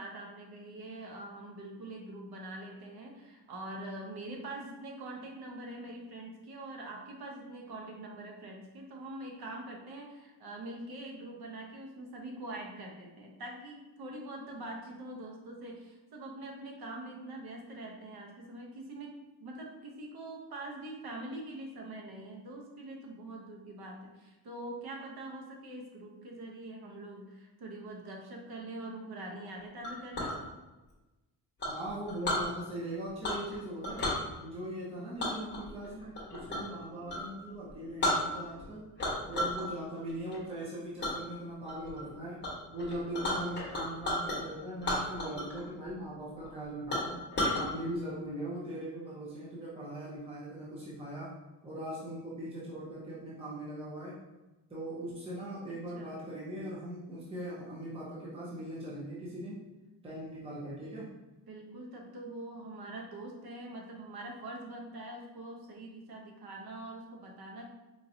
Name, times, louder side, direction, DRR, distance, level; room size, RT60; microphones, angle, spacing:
voice 1, 0.0-19.1 19.4-30.4 55.7-56.3 61.5-67.7, right 1 dB, 60° right, 0 dB, 0.9 m, -44 dB
Chink clink, 29.8-30.4 31.6-32.5 33.2-33.5 33.8-34.2 35.2-36.7 37.1-37.3 37.7-37.8 38.0-38.6 39.0-39.6 40.0-40.4 41.0-41.1 41.7-42.0 42.4-42.5 42.8-44.4 44.8-45.6 45.9-46.0 46.4-46.5 46.9-47.6, left 1 dB, 25° left, 1.2 m, -33 dB
voice 2, 31.7-34.1 34.4-38.9 39.2-42.4 42.7-47.2 47.5-51.4 51.6-54.2 54.7-59.6 60.0-61.1, right 1 dB, 15° right, -8 dB, 0.8 m, -40 dB
4.6 x 2.7 x 2.7 m, 1.1 s
cardioid pair, 140°, 43 cm